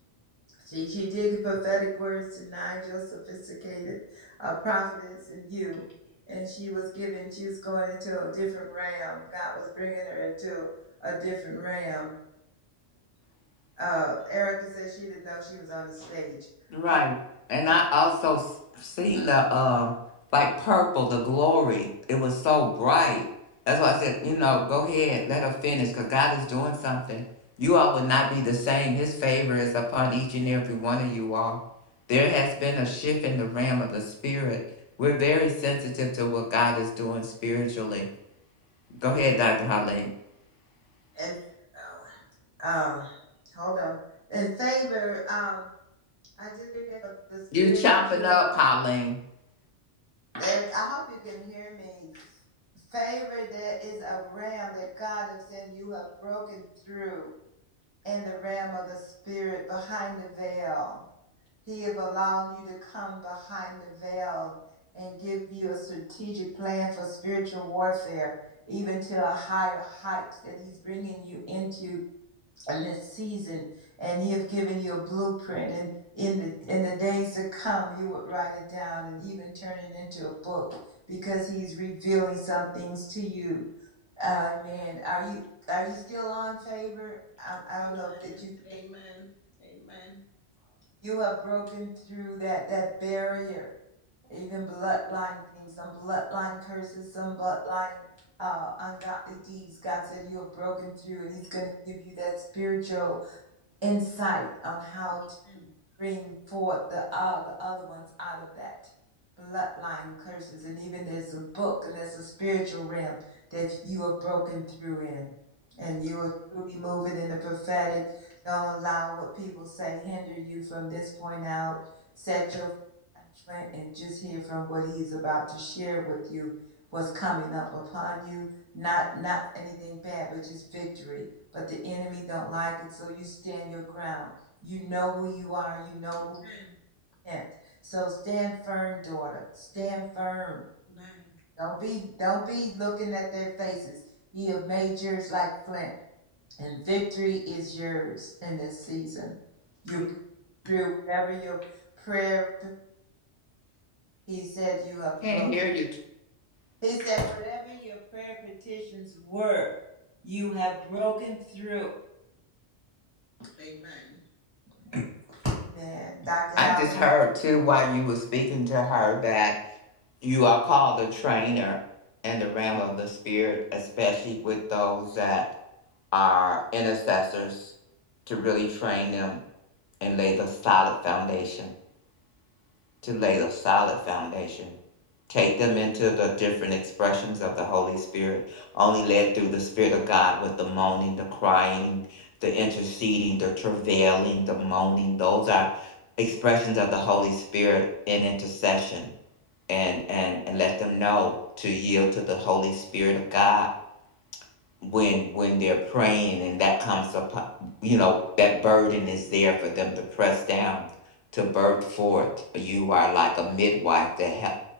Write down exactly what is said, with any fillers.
She, she did the prophetic words to Nigel, sophisticated uh, prophetess, and you. And she was given, she was going into a different realm. God was bringing her into a different realm. Uh, Erica said she didn't know she was on the stage. Right. And I also see the, uh, like purple, the glory. It was so bright. That's why I said, you know, go ahead, let her finish, because God is doing something. You all would not be the same. His favor is upon each and every one of you all. There has been a shift in the realm of the spirit. We're very sensitive to what God is doing spiritually. Go ahead, Doctor Harleen. And, uh, um, hold on. In favor, um, I did get the spirit. You chopping up, Colleen. And I hope you can hear me. Favor, there is a realm that God has said you have broken through in the realm of the spirit behind the veil. He has allowed you to come behind the veil and give you a strategic plan for spiritual warfare, even to a higher height that he's bringing you into in this season. And he has given you a blueprint, and in the, in the days to come, you would write it down and even turn it into a book, because he's revealing some things to you. Uh, man, are you are you still on, Favor? I, I don't know if you. Amen. Amen. You have broken through that that barrier, even bloodline things, some bloodline curses, some bloodline uh, ungodly deeds. God said you have broken through, and he's going to give you that spiritual insight on how to bring forth the, uh, the other ones out of that bloodline curses. And even there's a book, and there's a spiritual realm that you are broken through in, and you will be moving in the prophetic. Don't allow what people say hinder you from this point out. Set your and just hear from what he's about to share with you, what's coming up upon you. Not not anything bad, but just victory. But the enemy don't like it, so you stand your ground. You know who you are. You know who you are. So stand firm, daughter. Stand firm. Don't be don't be looking at their faces. He have made yours like flint, and victory is yours in this season. You through whatever your prayer. He said you have. Can't hear you. He said whatever your prayer petitions were, you have broken through. Amen. Man, Doctor I just heard too while you were speaking to her that you are called a trainer in the realm of the spirit, especially with those that are intercessors, to really train them and lay the solid foundation. To lay a solid foundation. Take them into the different expressions of the Holy Spirit, only led through the Spirit of God, with the moaning, the crying, the interceding, the travailing, the moaning. Those are expressions of the Holy Spirit in intercession. And, and, and let them know to yield to the Holy Spirit of God when when they're praying, and that comes up, you know, that burden is there for them to press down, to birth forth. You are like a midwife that help,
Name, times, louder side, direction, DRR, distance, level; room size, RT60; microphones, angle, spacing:
voice 1, 0.6-5.8 6.3-10.7 11.0-12.1 13.8-16.4 16.8-17.0 41.1-41.3 41.7-42.2 42.6-43.2 43.5-44.0 44.3-45.7 46.4-48.4 50.3-52.2 52.9-57.3 58.0-61.0 61.7-64.5 64.9-68.3 68.7-72.0 72.7-73.6 74.0-75.9 76.1-80.6 81.1-83.6 84.2-85.4 85.7-88.5 91.0-93.7 94.3-98.0 98.4-103.4 103.8-105.2 106.0-108.8 109.4-113.1 113.5-115.3 115.8-121.8 122.2-122.7 123.5-126.5 126.9-128.5 128.7-131.3 131.5-134.3 134.6-136.4 137.2-137.4 137.8-140.6 141.6-144.0 144.3-145.9 146.6-149.3 149.8-150.0 150.7-151.6 152.0-152.7 154.3-155.5 156.8-159.7 160.2-161.9 164.9-165.0 165.4-167.0, right 1 dB, 25° right, -7 dB, 0.8 m, -32 dB
voice 2, 16.7-17.1 17.5-18.5 18.7-19.9 20.3-23.2 23.7-27.2 27.6-31.6 32.1-34.6 35.0-38.1 39.0-40.1 47.5-49.2 155.2-155.9 166.6-169.6 170.2-171.8 172.2-175.4 176.1-177.7 178.3-179.4 180.0-181.7 183.0-184.7 185.3-195.9 196.2-199.1 199.7-203.7 204.8-210.9 211.3-214.5, left 3 dB, 90° left, 3 dB, 0.9 m, -24 dB
voice 3, 87.8-89.3 89.6-90.2 105.5-105.6 136.1-136.7 140.9-141.3 149.9-150.1 163.6-164.2, left 2 dB, 25° left, -4 dB, 0.6 m, -47 dB
2.6 x 2.3 x 2.6 m, 0.79 s
omnidirectional pair, 1.2 m